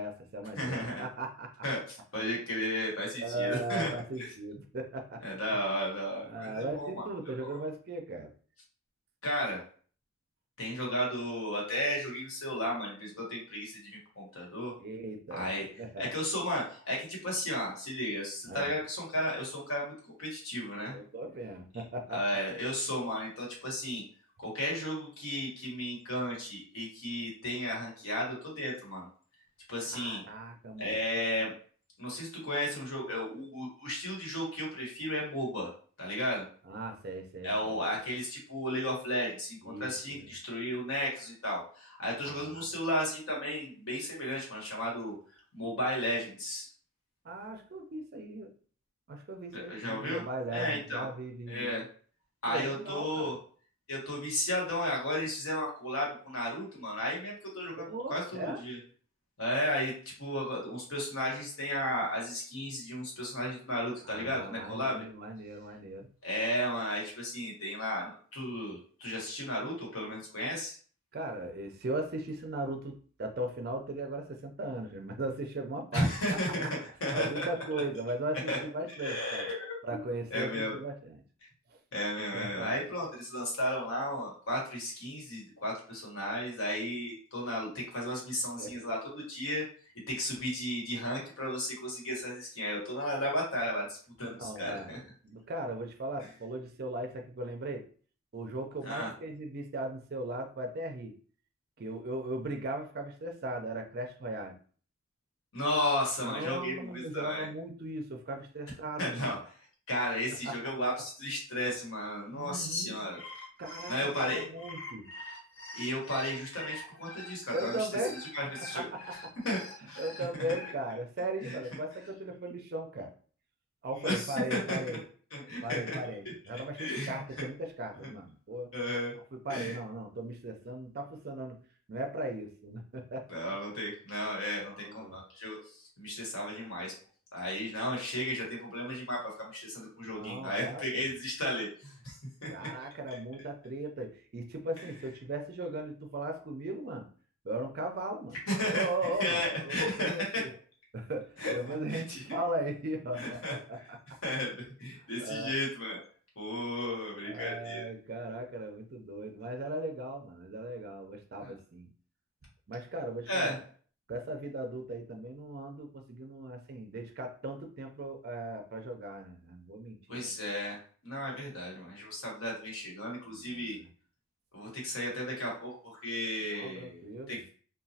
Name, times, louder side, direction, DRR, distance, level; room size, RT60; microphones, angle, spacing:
voice 1, 0.0-1.5 3.2-5.2 6.2-8.3 14.8-15.5 15.8-16.1 18.5-18.8 20.9-22.2 29.9-31.0 36.6-38.0 39.6-40.3 42.2-42.7 47.2-48.5 49.1-51.7 52.5-53.3 57.8-58.6 64.0-66.1 71.1-76.4 77.1-79.5 79.8-81.2 82.3-82.7 88.6-88.8 94.4-95.0 95.2-97.9 98.3-101.1 101.8-104.5 106.2-109.4 110.4-110.7 112.3-113.0 113.6-115.1 117.5-118.2 118.7-119.3 120.0-123.1 123.8-125.0 125.6-128.7 129.3-131.6 131.9-133.3 134.6-135.2 140.0-141.1 142.5-147.1 147.4-148.4 148.6-150.5 150.9-154.0 155.2-155.5 157.2-161.9 162.7-163.6 164.1-170.0 173.3-173.9 176.5-177.4, right 1 dB, 45° right, 5 dB, 0.4 m, -38 dB
voice 2, 0.6-1.0 1.6-3.9 4.2-4.3 5.2-7.1 7.4-7.6 9.2-9.6 10.6-14.7 15.3-15.7 16.0-21.0 22.1-24.0 24.4-29.1 29.7-30.2 30.8-31.5 32.0-35.7 36.0-36.4 37.4-45.1 45.5-46.7 49.5-50.2 50.5-51.1 51.5-51.8 52.4-53.4 53.9-58.8 59.4-59.9 60.2-65.0 66.2-70.8 75.9-77.4 77.7-77.8 78.5-78.6 79.0-79.7 80.3-80.8 81.9-89.6 90.1-95.0 98.8-99.1 105.5-107.5 109.0-109.4 109.9-113.2 113.9-114.5 115.8-117.8 118.3-118.8 119.4-119.6 119.9-120.0 121.4-121.6 123.9-124.8 125.3-126.0 126.8-127.1 128.7-129.2 129.5-129.8 133.3-136.9 137.3-142.7 148.5-148.8 149.2-150.2 151.4-152.2 153.2-153.5 153.8-153.9 154.2-156.0 156.4-157.9 161.4-161.5 163.3-163.6 170.1-173.8 174.5-177.5, left 1 dB, 75° left, -2 dB, 1.2 m, -34 dB
sound 1, 113.0-120.7, left 2 dB, 60° left, 0.8 m, -45 dB
2.9 x 2.2 x 2.7 m, 0.43 s
head